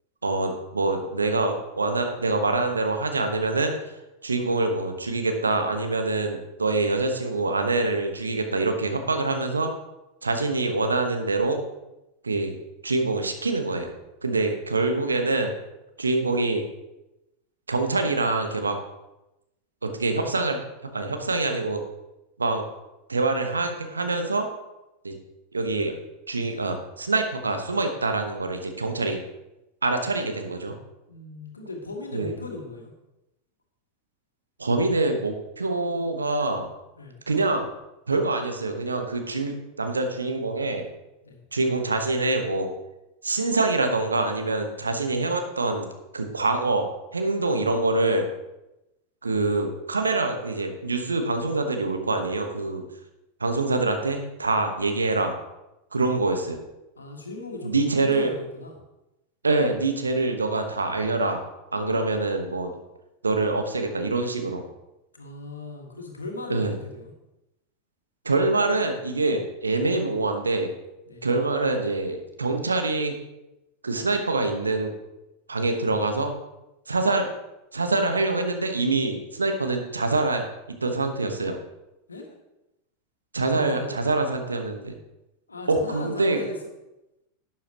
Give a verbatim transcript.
어 뭐 내가 원하 내가 말하는 대로 하지 않으면은 주인공을 뭐 죽이겠다 아니면은 너의 여자친구 아내를 죽이겠다 이렇게 협박을 하면서 자신이 원하는 대로 그 주인공을 시키는 거예요. 근데 결국에는 주인공이 경찰이랑 이렇게 막 어떻게 협상을 아니 협상이 아니고 막 대화를 하, 하면서 이제 여기 주인 어 스나이퍼가 숨어 있다라는 거를 이제 경찰이 알아차리게 된 거죠. 음 근데 범인의 네. 목표는 뭐예요? 범인의 목표가 네. 그냥 별거 아니었어요. 그냥 그 주 남자 주인공의 네. 주인공 자신의 뭐 신상이라던가 아니면 자신이 해왔던 그 과거 행동 이런 거를 그 카메라 이제 뉴스 방송사들이 올 거 아니에요. 그 방송사들한테 다 얘기해라. 그런 거였어요. 아 주인공이 좀 네 죄를 공익적이었구나. 예, 네 죄를 너가 다 알려라. 안 그러면은 뭐 너를 없애겠다. 이런 식으로. 아 그래서 결말은 예. 어떻게 돼요? 결말은 이게 애매모호한데 네. 결말은 이제 경찰이 그 스나이퍼가 있는 방에 들어가서 사살 사살을 하려고 했는데 이미 스나이퍼는 자살한 있던 상태였어요. 에? 자살 잠깐만요. 자살한 상태였는데 아 어 자살한 근데 상태에서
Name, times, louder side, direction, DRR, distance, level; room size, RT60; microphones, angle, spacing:
voice 1, 0.2-3.7 4.2-9.7 10.2-11.6 12.2-12.6 12.8-13.9 14.2-15.5 16.0-16.6 17.7-18.8 19.8-21.8 22.4-22.6 23.1-24.5 25.0-25.1 25.5-26.0 26.3-29.2 29.8-30.7 32.1-32.3 34.6-36.7 37.3-37.7 38.1-40.8 41.5-42.7 43.2-45.8 46.1-46.9 47.1-48.2 49.2-52.8 53.4-55.3 55.9-56.6 57.6-58.3 59.4-61.4 61.7-62.7 63.2-64.6 66.5-66.7 68.2-70.7 71.2-73.1 73.8-74.9 75.5-76.3 76.9-77.3 77.7-80.4 80.8-81.6 83.3-85.0 85.7-86.4, right 3 dB, 80° right, 5 dB, 1.3 m, -25 dB
voice 2, 31.1-32.9 37.0-37.2 41.2-41.4 57.0-57.7 58.0-58.8 65.1-67.1 69.3-69.4 71.1-71.3 82.1-82.2 83.5-84.0 85.5-86.6, left 2 dB, 80° left, 1 dB, 2.0 m, -38 dB
12.0 x 9.2 x 3.0 m, 0.94 s
figure-of-eight pair, 85°, 0 cm